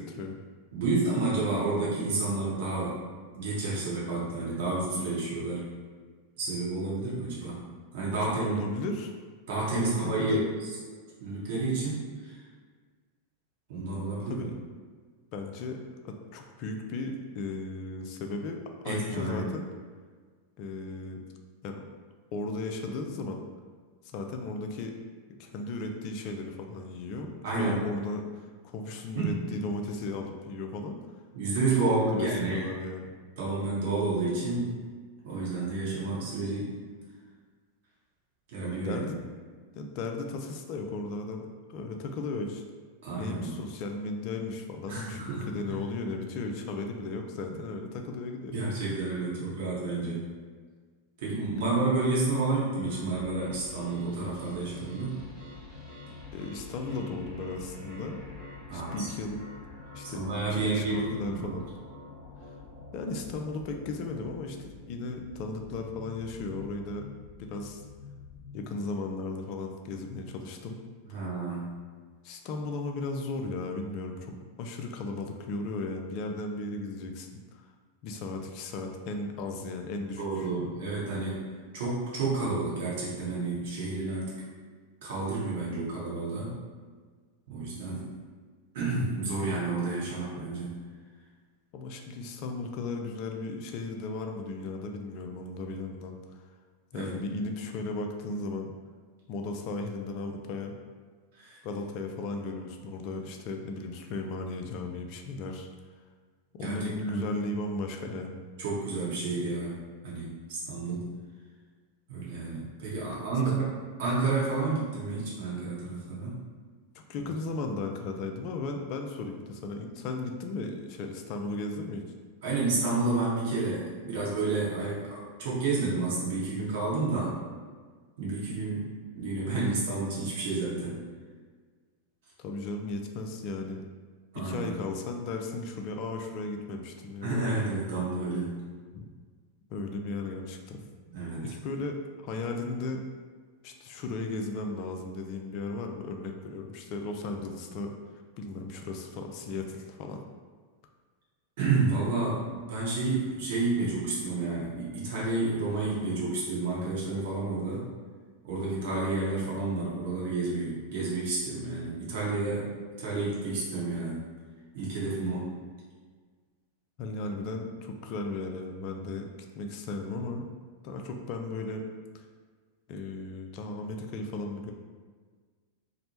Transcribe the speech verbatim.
Kötü. Bu yüzden mi acaba oradaki insanların daha geç yaşta vefat etti? Hani daha uzun süre yaşıyorlar. Sebebi olabilir mi acaba? Hani daha temiz, Olabilir. daha temiz havayı sürdükleri için ondan olabilir Tabii mi? bence çok büyük bir e, sebebi. Ayrıca Etken. zaten e, yani orada yaşadığı zaman zaten oradaki kendi ürettiği şeyleri falan yiyor. Veya Aynen. orada komşusunun ürettiği domatesi alıp yiyor falan. Yüzde yüz Sürekli doğal yani, besleniyorlar yani. tamamen doğal olduğu için o yüzden de yaşama süreci Yani ilerliyor derdi, yani. ya derdi tasası da yok orada adam. Öyle takılıyor işte. Neymiş Aynen. sosyal medyaymış falanmış. Ülkede ne oluyor ne bitiyor hiç haberi bile yok zaten. Öyle takılıyor gidiyor. Gerçekten öyle çok rahat bence. Peki Marmara bölgesine falan gittim hiç, Marmara, İstanbul o taraflarda yaşadın mı? E, İstanbul'da doğdum ben aslında. İşte Aa, bir iki yıl işte sen bayağı bir iki yere yaşıma kadar gittin. falan. Yani İstanbul'u pek gezemedim ama işte yine tanıdıklar falan yaşıyor. Orayı da biraz yakın zamanlarda falan gezmeye çalıştım. Ha. İstanbul ama biraz zor ya bilmiyorum. Çok aşırı kalabalık yoruyor yani. Bir yerden bir yere gideceksin. Bir saat iki saat en az yani en Doğru düşük. doğru. Evet, hani çok çok kalabalık gerçekten, hani şehrin artık kaldırmıyor bence o kalabalığı. O yüzden zor yani orada yaşamak bence. Ama şimdi İstanbul kadar güzel bir şehir de var mı dünyada bilmiyorum onu da bir yandan. Evet. Yani bir inip şöyle baktığın zaman Moda sahilinden Avrupa'ya Galata'ya falan görüyorsun. Orada işte ne bileyim Süleymaniye Camii bir şeyler. Onların Gerçekten güzelliği bambaşka yani. çok güzel bir şehir ya. Hani İstanbul öyle yani. Peki A- Ankara Sen Ankara'ya falan gittin mi hiç, Ankara taraflarına? çok yakın zamanda Ankara'daydım ama ben ben sorayım bir de sana. Sen gittin mi şey İstanbul'u gezdin mi hiç? Aynen, İstanbul'da ben bir kere biraz böyle ay- çok gezmedim aslında, bir iki gün kaldım da bir iki gün yine ben İstanbul için hiçbir şey zaten. Tabii canım yetmez yani. İki ay Aynen. kalsan dersin ki şuraya aa şuraya gitmemiştim yani. Evet, evet, tam da öyle. Öyle bir yer gerçekten. Evet. Hiç böyle hayalinde işte şurayı gezmem lazım dediğim bir yer var mı? Örnek veriyorum işte Los Angeles'ta bilmem şurası falan Seattle falan. Valla ben şey şey gitmeyi çok istiyorum yani. İ- İtalya'ya, Roma'ya gitmeyi çok istiyorum. Arkadaşlarım falan orada. Oradaki tarihi yerler falan var. Oraları gezmeyi, gezmek istiyorum yani. İtalya'ya İtalya'ya gitmek istiyorum yani. İlk hedefim o. Hani harbiden çok güzel bir yer yani. Ben de gitmek isterdim ama daha çok ben böyle eee daha Amerika'yı falan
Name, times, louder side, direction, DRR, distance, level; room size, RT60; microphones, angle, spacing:
voice 1, 0.7-3.0 3.3-5.7 6.4-7.6 7.9-8.6 9.5-10.7 11.2-12.4 13.7-14.5 18.8-19.5 27.4-27.8 29.1-29.4 31.3-32.6 33.4-34.8 35.2-36.7 38.5-39.1 43.0-43.6 44.9-45.8 48.5-50.3 51.2-55.2 58.7-59.1 60.0-61.6 71.1-71.7 80.2-84.3 85.0-86.5 87.5-88.1 88.7-90.7 96.9-97.2 101.3-101.6 106.6-107.3 108.6-111.1 112.1-116.4 122.4-127.4 128.2-131.0 134.3-134.8 137.2-138.6 141.1-141.5 151.6-157.9 158.4-162.7 163.0-164.2 164.7-165.5, right 3 dB, 55° right, -7 dB, 0.8 m, -30 dB
voice 2, 8.4-9.1 9.7-10.4 14.3-14.5 15.3-15.8 16.0-19.7 20.6-21.2 21.6-21.8 22.3-23.4 24.0-24.9 25.4-31.0 31.8-33.1 38.8-39.1 39.7-42.6 43.2-48.6 56.3-58.2 58.7-59.4 59.9-60.2 60.5-61.6 62.9-67.0 67.4-67.8 68.5-70.8 71.1-71.2 72.2-74.3 74.6-77.3 77.5-77.7 78.0-80.5 91.7-96.2 96.9-98.7 99.3-100.8 101.6-105.7 106.5-108.4 113.5-113.6 117.1-122.0 132.4-133.8 134.3-137.3 138.9-139.0 139.7-140.9 141.4-143.0 143.6-147.9 148.4-150.2 167.0-169.3 169.6-170.4 170.8-171.8 172.9-174.7, left 3 dB, 45° left, 4 dB, 0.3 m, -35 dB
sound 1, 52.8-68.6, left 3 dB, 15° left, 1.1 m, -46 dB
3.0 x 2.1 x 2.8 m, 1.5 s
figure-of-eight pair, 90°, 0 cm